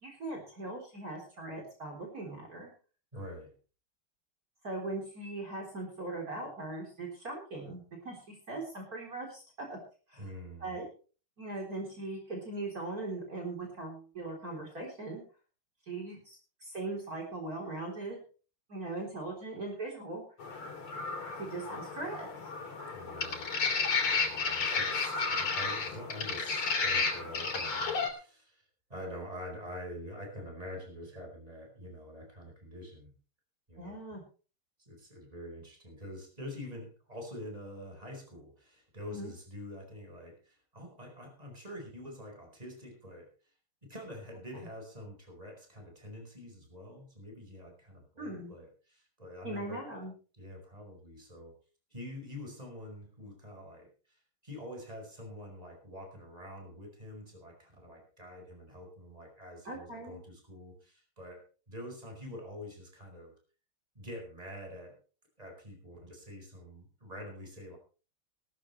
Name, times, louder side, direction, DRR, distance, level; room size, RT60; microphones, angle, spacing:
voice 1, 0.0-2.7 4.6-9.8 10.1-10.2 10.6-10.9 11.4-15.2 15.8-18.2 18.7-20.2 21.4-22.3 33.8-34.2 39.1-39.3 44.5-44.7 48.2-48.5 49.4-50.1 59.6-60.2, right 2 dB, 40° right, 0 dB, 4.3 m, -40 dB
voice 2, 3.1-3.5 10.2-10.8 22.9-23.5 24.0-28.6 28.9-33.1 33.7-34.2 34.8-43.3 43.8-50.0 50.3-51.5 51.9-63.3 63.9-65.0 65.4-67.8, left 1 dB, 15° right, 2 dB, 4.9 m, -46 dB
sound 1, 20.4-28.1, left 4 dB, 85° left, 3.6 m, -32 dB
18.0 x 13.5 x 3.3 m, 0.37 s
omnidirectional pair, 2.3 m